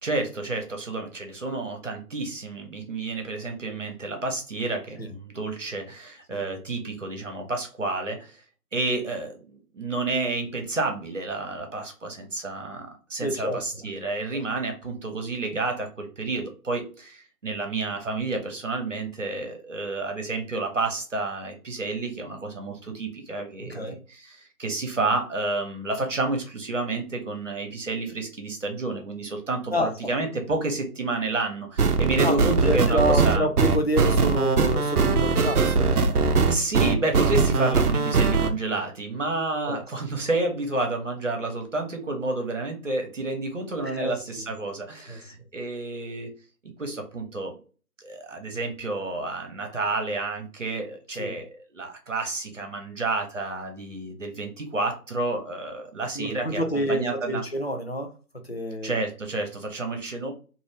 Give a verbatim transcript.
Certo, certo, assolutame ce ne sono tantissimi. Mi mi viene per esempio in mente la pastiera che è Sì. un dolce, ehm, tipico diciamo pasquale e, ehm, non è impensabile la la Pasqua senza Sì, senza la certo. pastiera e rimane appunto così legata a quel periodo. Poi nella mia famiglia personalmente, ehm, ad esempio la pasta e piselli, che è una cosa molto tipica che Okay. che si fa, ehm, la facciamo esclusivamente con i piselli freschi di stagione, quindi soltanto Ah, fa praticamente poche settimane l'anno e mi Ah, rendo quindi conto che è una te te la cosa puoi godere solo solo in quel caso. Sì, beh potresti farla con i piselli congelati, ma Certo. quando sei abituato a mangiarla soltanto in quel modo veramente ti rendi conto che non è Eh la sì, stessa cosa. eh sì. Ehm, in questo appunto, ehm, ad esempio a Natale anche Sì. c'è la classica mangiata di del ventiquattro, ehm, la Sì, perché sera voi che è fate accompagnata fate il da cenone, no, fate Certo, certo, facciamo il ceno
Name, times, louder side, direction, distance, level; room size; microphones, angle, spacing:
voice 1, 0.0-8.4 8.7-33.5 36.0-36.1 36.5-46.3 46.8-47.6 48.0-57.4 58.8-60.3, right 3 dB, 55° right, 0.9 m, -30 dB
voice 2, 13.2-13.9 23.6-24.0 29.7-30.2 32.2-36.3 39.7-39.8 43.8-44.5 45.1-45.2 51.2-51.4 56.2-59.0, equal, 45° left, 0.4 m, -28 dB
sound 1, 31.8-38.5, right 4 dB, 75° right, 0.6 m, -21 dB
2.7 x 2.5 x 3.3 m
figure-of-eight pair, 160°, 46 cm